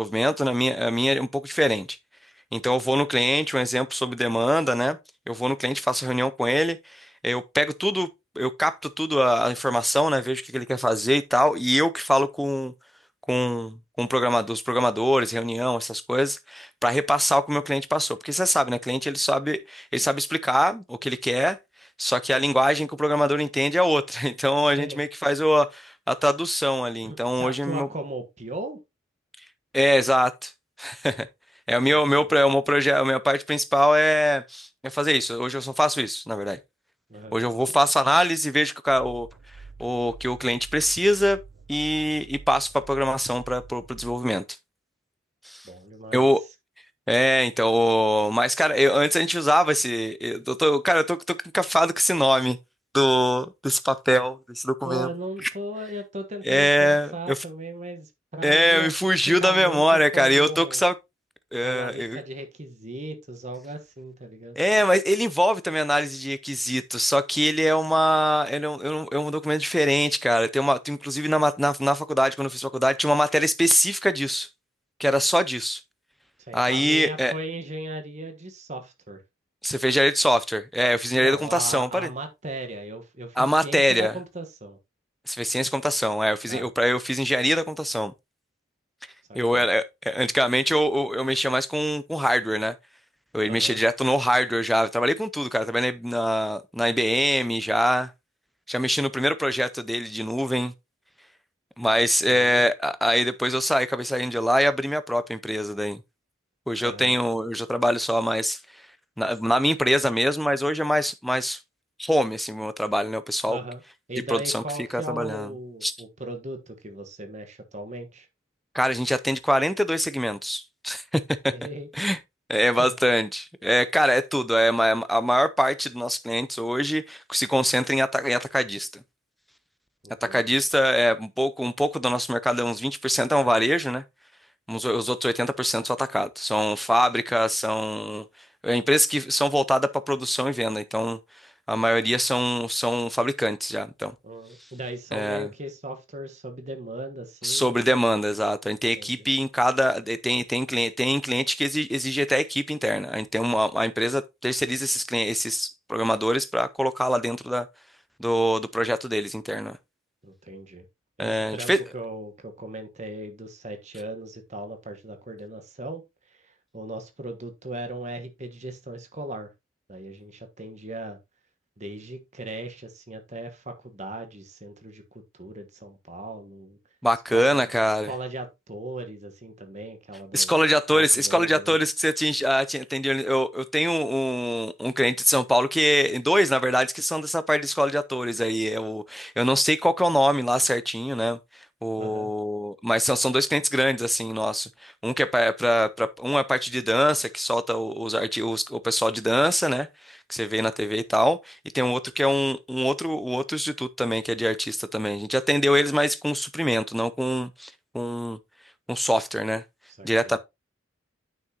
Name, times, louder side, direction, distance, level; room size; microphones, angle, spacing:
voice 1, 0.0-1.9 2.5-5.0 5.3-8.1 8.4-12.7 13.3-21.6 22.0-27.9 29.7-30.5 30.8-31.3 31.7-36.6 37.3-39.3 39.8-41.4 41.7-44.4 45.4-45.7 46.1-46.4 47.1-52.6 52.9-55.1 56.5-57.4 58.4-60.9 61.5-62.2 64.6-74.5 75.0-75.8 76.5-77.3 79.6-82.1 83.4-84.1 85.3-88.1 89.3-92.7 93.3-98.1 98.7-100.7 101.8-106.0 106.7-108.6 109.2-111.6 112.0-113.6 114.3-114.6 114.9-115.5 115.8-115.9 118.7-121.5 122.0-122.2 122.5-128.9 130.2-134.0 134.7-138.2 138.6-141.2 141.7-144.1 145.1-145.5 147.4-157.7 158.2-159.8 161.2-161.8 177.0-178.1 180.3-191.4 191.8-208.4 208.9-209.6 210.0-210.4, equal, ahead, 0.4 m, -23 dB
voice 2, 24.6-25.0 27.0-28.8 31.9-32.3 37.1-37.4 37.7-37.8 45.6-46.3 54.8-60.8 61.6-64.6 76.4-79.2 81.1-84.8 86.5-86.6 89.3-89.6 93.5-93.8 102.1-102.6 106.8-107.2 113.4-113.8 114.1-118.3 121.5-121.9 122.8-123.0 130.0-130.6 144.2-148.0 149.0-149.2 160.2-160.8 161.2-166.0 166.3-169.5 169.9-171.2 171.8-176.8 177.3-177.7 178.0-180.6 180.9-181.8 192.0-192.3 210.0-210.4, right 1 dB, 35° right, 1.2 m, -37 dB
sound 1, 38.9-44.2, right 4 dB, 65° right, 0.6 m, -46 dB
9.2 x 6.0 x 2.9 m
head